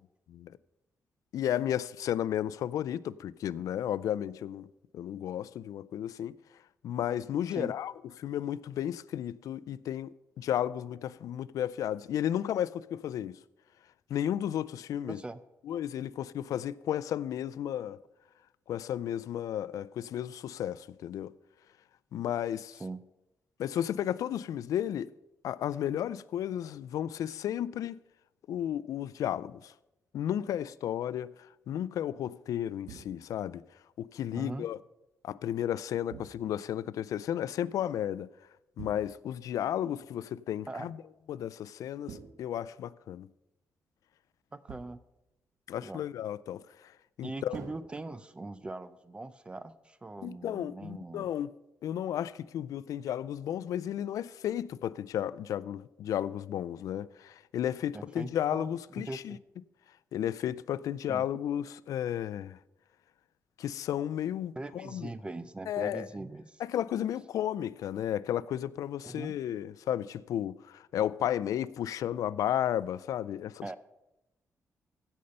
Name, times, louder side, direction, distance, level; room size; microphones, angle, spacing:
voice 1, 1.3-4.7 4.9-6.4 6.8-7.9 8.2-13.4 14.1-15.2 15.6-18.0 18.7-21.3 22.1-22.8 23.6-25.1 25.4-28.0 28.5-29.7 30.1-31.3 31.7-33.6 34.0-34.8 35.2-38.3 38.8-41.0 41.3-43.3 45.7-46.9 47.2-47.6 50.2-51.5 51.8-59.4 60.1-62.6 63.6-65.1 65.7-66.1 66.6-73.8, left 10 dB, 85° left, 0.4 m, -33 dB
voice 2, 15.1-15.4 22.7-23.0 34.3-34.7 40.7-40.9 44.5-45.0 45.8-46.0 47.2-51.3 57.9-58.7 59.0-59.4 61.1-61.2 64.6-66.6 69.0-69.3 73.6-73.8, right 2 dB, 20° right, 0.5 m, -41 dB
sound 1, 32.9-33.5 36.1-36.8 38.8-39.5 42.1-43.0 44.7-45.2 47.5-48.6, right 7 dB, 80° right, 1.0 m, -48 dB
15.5 x 5.5 x 5.3 m
cardioid pair, 125°, 6 cm